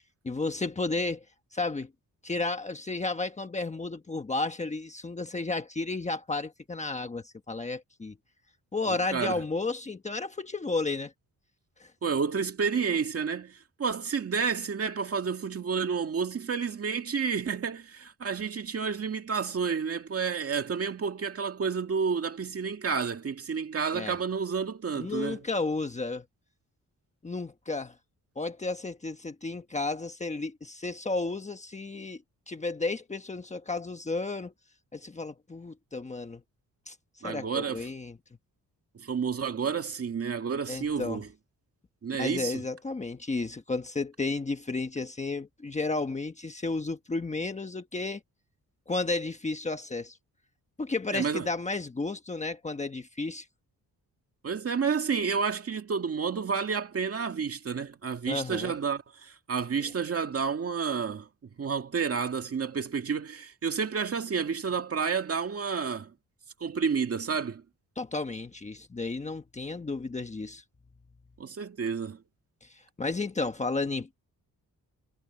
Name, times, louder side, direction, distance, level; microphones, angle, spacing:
voice 1, 0.2-1.2 1.5-1.9 2.2-8.2 8.7-11.1 11.8-11.9 23.9-24.2 25.0-26.2 27.2-28.0 28.3-34.5 34.9-36.4 36.9-37.0 37.2-38.2 40.7-41.2 42.2-48.2 48.9-50.2 50.8-53.5 58.3-58.7 68.0-70.6 72.6-74.2, left 3 dB, 20° left, 1.2 m, -32 dB
voice 2, 8.9-9.4 12.0-25.4 37.2-37.8 39.0-41.3 42.0-42.6 51.1-51.5 54.4-61.3 61.6-66.1 66.6-67.6 71.4-72.2, right 6 dB, 40° right, 2.1 m, -30 dB
wide cardioid pair, 175°, 36 cm